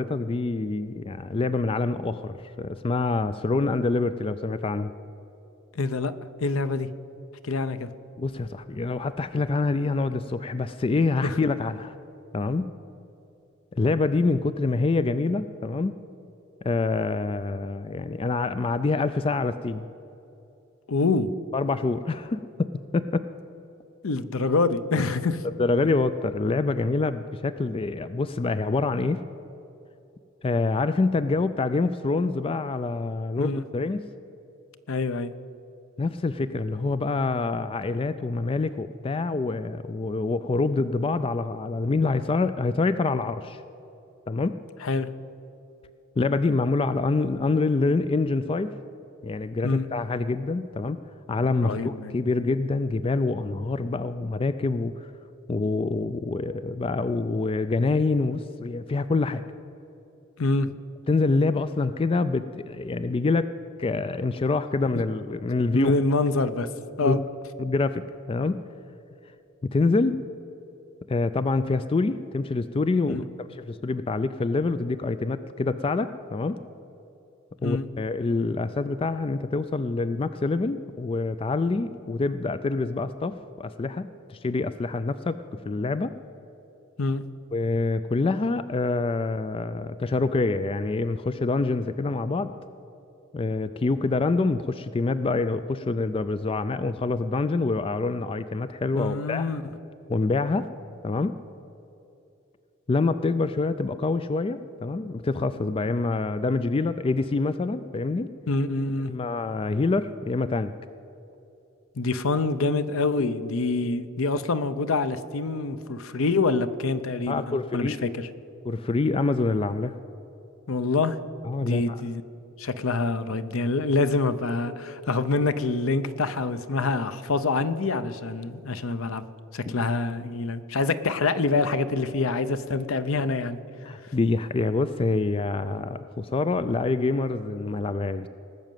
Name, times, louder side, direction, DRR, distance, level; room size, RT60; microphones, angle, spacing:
voice 1, 0.0-4.9 8.2-12.0 12.3-12.7 13.7-16.0 16.6-19.9 21.5-23.3 25.6-29.2 30.4-34.1 36.0-43.6 44.3-44.6 46.2-48.7 49.2-51.0 51.3-54.9 55.5-59.4 61.1-63.5 63.8-65.9 67.0-67.2 67.6-68.6 69.6-70.2 71.1-76.6 77.6-86.1 87.5-92.5 93.3-99.4 100.1-100.7 101.0-101.4 102.9-108.3 109.1-110.7 117.3-118.2 118.6-119.9 121.4-122.0 129.7-129.8 133.9-138.3, left 3 dB, 25° left, 12 dB, 0.3 m, -26 dB
voice 2, 5.8-6.1 6.4-6.9 7.4-7.9 11.2-11.3 20.9-21.3 24.0-25.4 33.4-33.6 34.9-35.3 44.8-45.1 49.6-49.9 51.6-52.1 60.4-60.7 64.9-65.0 65.7-66.7 67.0-67.2 73.1-73.2 77.6-77.9 87.0-87.2 98.9-99.6 108.5-109.1 112.0-118.3 120.7-121.2 121.6-122.2 122.6-129.2 129.5-133.6, left 3 dB, 70° left, 13 dB, 0.7 m, -26 dB
19.0 x 6.5 x 9.1 m, 2.8 s
head